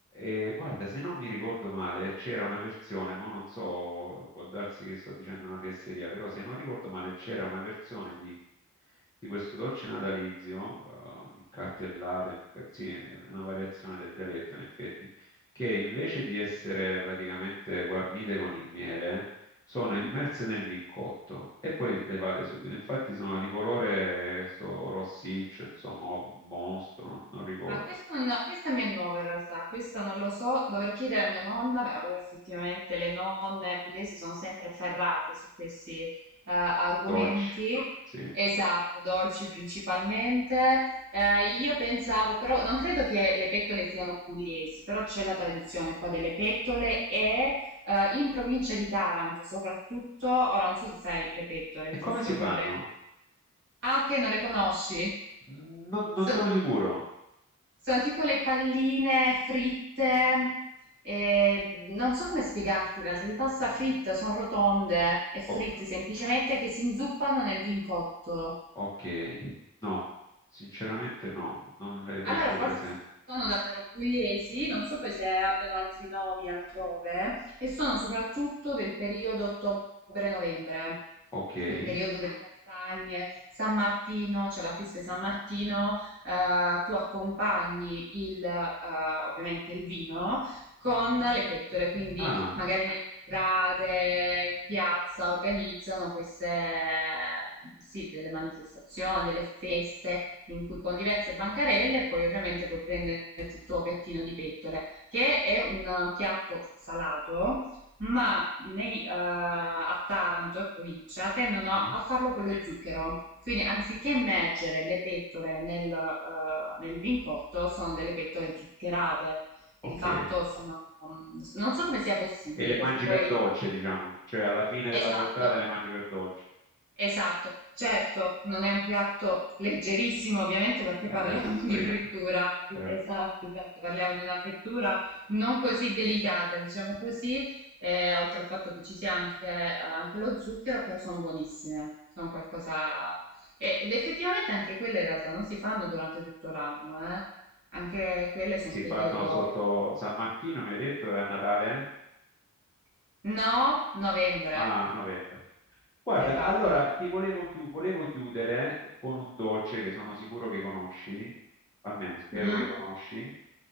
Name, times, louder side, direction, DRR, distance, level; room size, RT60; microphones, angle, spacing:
voice 1, 0.1-8.4 9.2-14.9 15.5-19.2 19.7-21.4 21.8-27.8 37.1-37.6 38.1-38.3 52.0-52.8 55.5-57.0 68.8-69.5 69.8-70.0 70.5-71.5 71.8-72.9 81.3-82.0 92.2-92.5 111.7-111.9 119.8-120.3 122.6-126.3 131.2-131.9 132.7-132.9 148.7-151.8 154.5-155.2 156.1-158.7 159.0-161.3 161.8-163.3, equal, 15° left, -8 dB, 0.6 m, -33 dB
voice 2, 27.7-32.2 32.4-35.2 35.6-36.1 36.5-37.8 38.3-40.8 41.1-47.5 47.8-52.1 52.4-52.7 53.8-55.1 56.3-56.4 57.8-60.5 61.0-68.5 72.2-72.7 73.3-81.0 81.7-82.3 82.7-83.2 83.6-92.3 92.6-97.5 97.9-98.6 98.9-100.2 100.5-106.6 106.9-107.6 108.0-113.2 113.4-119.4 119.8-123.3 124.9-125.5 127.0-135.0 135.3-141.9 142.2-143.2 143.6-147.2 147.7-149.6 153.2-154.7 156.2-156.7 162.3-162.6, equal, 55° right, -9 dB, 1.3 m, -30 dB
2.5 x 2.2 x 2.6 m, 0.82 s
head